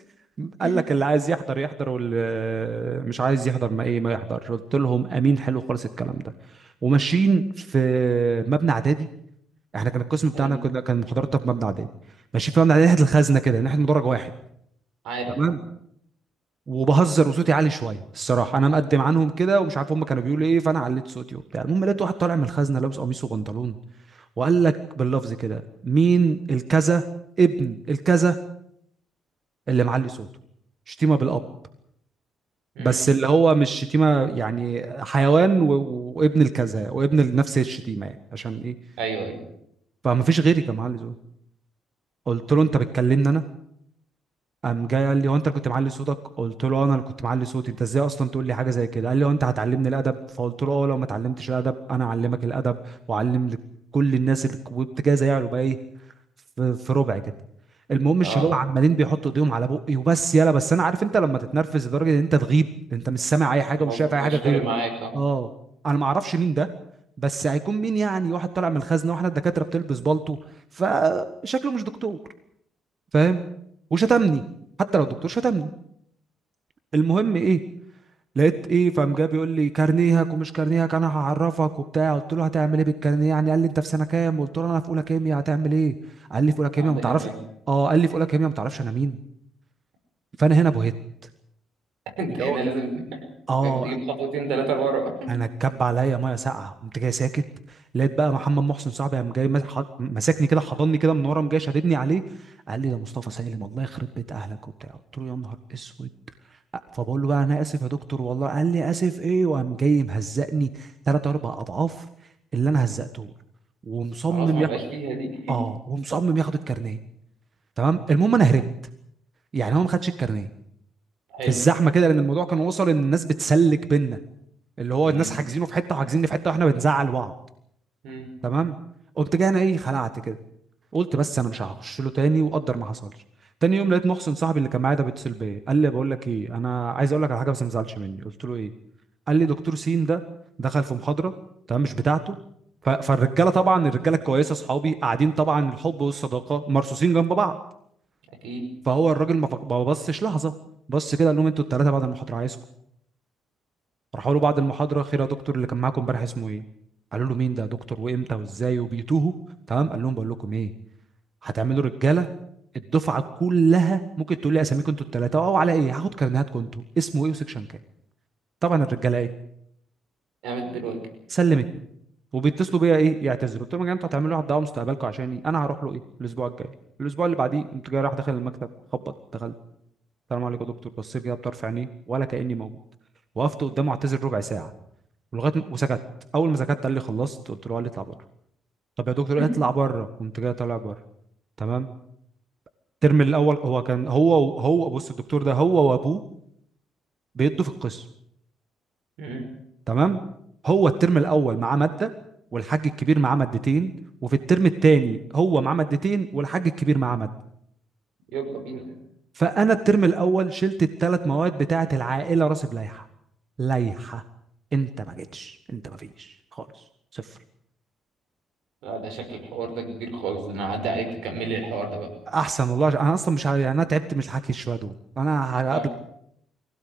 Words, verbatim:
قال لك اللي عايز يحضر يحضر، واللي مش عايز يحضر ما ايه ما يحضر. قلت لهم امين، حلو خالص الكلام ده. وماشيين في مبنى اعدادي. احنا كان القسم بتاعنا مم. كنا كان محاضراتنا في مبنى اعدادي. ماشيين في مبنى اعدادي ناحيه الخزنه كده، ناحيه مدرج واحد. عارف. تمام. وبهزر وصوتي عالي شويه الصراحه، انا مقدم عنهم كده ومش عارف هم كانوا بيقولوا ايه، فانا عليت صوتي وبتاع. المهم لقيت واحد طالع من الخزنه لابس قميص وبنطلون، وقال لك باللفظ كده: مين الكذا ابن الكذا اللي معلي صوته؟ شتيمه بالاب، بس مم. اللي هو مش شتيمه يعني حيوان و... وابن الكذا وابن نفس الشتيمه، يعني عشان ايه؟ ايوه ايوه. فما فيش غيري كان معلي صوته. قلت له: انت بتكلمني انا؟ قام جاي قال لي: هو انت اللي كنت معلي صوتك؟ قلت له: انا اللي كنت معلي صوتي. انت ازاي اصلا تقول لي حاجه زي كده؟ قال لي: هو انت هتعلمني الادب؟ فقلت له: اه، لو ما اتعلمتش الادب انا اعلمك الادب واعلم لكل الناس اللي كنت جاي زي بقى ايه في في ربع كده. المهم الشباب اه عمالين بيحطوا ايديهم على بقي وبس. يلا بس انا عارف انت لما تتنرفز لدرجه ان انت تغيب، انت مش سامع اي حاجه ومش شايف اي حاجه مش فارق غير معاك اه. اه انا ما اعرفش مين ده، بس هيكون مين يعني؟ واحد طالع من الخزنه، واحنا الدكاتره بتلبس بالطو، فشكله مش دكتور، فاهم؟ وشتمني، حتى لو دكتور شتمني. المهم ايه، لقيت ايه، فقام جاي بيقول لي: كارنيهك ومش كارنيهك انا هعرفك وبتاع. قلت له: هتعمل ايه بالكارنيه يعني؟ قال لي: انت في سنه كام؟ قلت له: انا في اولى كيمياء. هتعمل ايه؟ قال لي: في اولى كيمياء ما عندنا تعرفش؟ كده. اه قال لي: في اولى كيمياء ما تعرفش انا مين؟ فانا هنا بهت. انت اللي هنا هو لازم اه تجيب خطوتين ثلاثه بره. انا اتكب عليا ميه ساقعه، قمت جاي ساكت. لقيت بقى محمد محسن صاحبي قام جاي مس- حط- مسكني كده، حضني كده من ورا، قام جاي شاددني عليه. قال لي: ده مصطفى سالم، الله يخرب بيت اهلك وبتاع. قلت له: يا نهار اسود. فبقول له بقى: انا اسف يا دكتور والله. قال لي: اسف ايه؟ وقام جاي مهزقني ثلاث اربع اضعاف اللي انا هزقته له. خلاص ومصمم ما ياخد. بقاش فيها دي. اه ومصمم ياخد الكارنيه. تمام. المهم انا هربت، يعني هو ما خدش الكارنيه في حلو. الزحمه كده، لان الموضوع كان وصل ان الناس بتسلك بينا، اللي هو الناس مم. حاجزينه في حته وحاجزيني في حته واحنا بنزعل بعض. مم. تمام. قمت جاي انا ايه، خلعت كده، قلت بس انا مش هخش له تاني وقدر ما حصلش. تاني يوم لقيت محسن صاحبي اللي كان معايا ده بيتصل بيا، قال لي: بقول لك ايه، انا عايز اقول لك على حاجه بس ما تزعلش مني. قلت له: ايه؟ قال لي: دكتور سين ده دخل في محاضره تمام مش بتاعته. ف- فالرجاله طبعا، الرجاله الكويسه اصحابي قاعدين طبعا الحب والصداقه مرصوصين جنب بعض. اكيد. فهو الراجل ما فك- ما بصش لحظه، بص كده قال لهم: انتوا الثلاثه بعد المحاضره عايزكم. راحوا له بعد المحاضره: خير يا دكتور، اللي كان معاكم امبارح اسمه ايه؟ قالوا له: مين ده يا دكتور وامتى وازاي وبيتوه. تمام. قال لهم: بقول لكم ايه، هتعملوا رجاله الدفعه كلها ممكن تقول لي اساميكم انتوا الثلاثه، او على ايه هاخد كارنيهاتكم انتوا، اسمه ايه وسكشن كام. طبعا الرجاله ايه، اعمل دلوقتي. سلمت. وبيتصلوا بيا ايه يعتذروا. قلت لهم: يا جماعه انتوا هتعملوا واحد دعوه مستقبلكم عشاني، انا هروح له ايه الاسبوع الجاي. الاسبوع اللي بعديه قمت جاي راح داخل المكتب، خبط، دخلت: السلام عليكم يا دكتور. بص لي كده بطرف عينيه ولا كاني موجود. وقفت قدامه اعتذر ربع ساعه ولغايه ما- وسكت. اول ما سكت قال لي: خلصت؟ قلت له. قال لي: اطلع بره. طب يا دكتور اطلع بره. قمت جاي طالع بره. تمام. الترم الاول هو كان هو هو بص الدكتور ده هو وابوه بيدوا في القسم. مم. تمام. هو الترم الاول معاه ماده والحاج الكبير معاه مادتين، وفي الترم الثاني هو معاه مادتين والحاج الكبير معاه ماده. يلا بينا. فانا الترم الاول شلت الثلاث مواد بتاعه العائله راسب لايحه لايحه. انت ما جيتش، انت ما فيش خالص، صفر. لا ده شكل الحوار ده كبير خالص، انا هعدي عليك تكملي الحوار ده بقى. احسن والله. انا اصلا مش ع- يعني انا تعبت من الحكي شويه دول، انا هقابلك. اه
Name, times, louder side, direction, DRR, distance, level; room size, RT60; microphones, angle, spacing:
voice 1, 0.4-6.2 6.6-9.1 9.7-11.9 12.3-14.3 15.3-15.6 16.7-23.7 24.4-27.0 27.4-28.4 29.7-30.3 30.9-31.4 32.8-38.7 40.0-41.1 42.3-43.4 44.6-53.6 53.9-55.8 56.6-57.2 57.9-64.7 65.1-65.5 65.8-66.7 67.2-70.4 70.7-72.2 73.1-73.4 73.9-74.4 74.8-75.7 76.9-77.6 78.3-85.9 86.3-87.3 87.7-89.2 90.4-90.9 92.4-92.6 93.5-93.9 95.3-97.4 97.9-102.2 102.7-104.6 105.1-106.1 106.9-112.0 112.5-113.3 113.9-114.7 115.5-117.0 117.8-118.6 119.5-120.5 121.5-124.2 124.8-127.3 128.4-128.7 129.2-130.4 130.9-133.1 133.6-138.7 139.3-140.2 140.6-141.3 141.7-142.4 142.8-147.6 148.9-150.5 150.9-152.6 154.1-156.6 157.1-159.3 159.7-160.7 161.4-162.3 162.9-166.7 167.0-167.7 168.6-169.3 171.3-171.6 172.3-176.7 177.0-178.5 178.9-179.0 179.4-179.5 180.3-182.7 183.4-184.7 185.3-186.0 186.3-188.0 189.0-190.9 191.6-191.9 193.0-196.2 197.4-198.0 199.9-200.2 200.6-202.1 202.5-203.9 204.2-207.3 209.4-213.0 213.6-214.2 214.7-216.7 217.1-217.2 222.3-225.9, right 5 dB, 40° right, 11 dB, 1.4 m, -23 dB
voice 2, 15.0-15.5 32.8-33.1 39.0-39.4 58.2-58.6 63.8-65.2 86.6-87.4 92.2-93.2 93.6-95.4 114.3-115.6 121.3-121.6 125.0-125.4 128.0-128.3 148.4-148.7 170.4-171.1 189.4-189.5 199.2-199.5 208.3-208.9 218.8-222.1 225.7-225.9, right 3 dB, 90° right, 7 dB, 5.6 m, -30 dB
23.5 x 17.0 x 8.0 m, 0.71 s
cardioid pair, 90°, 0 cm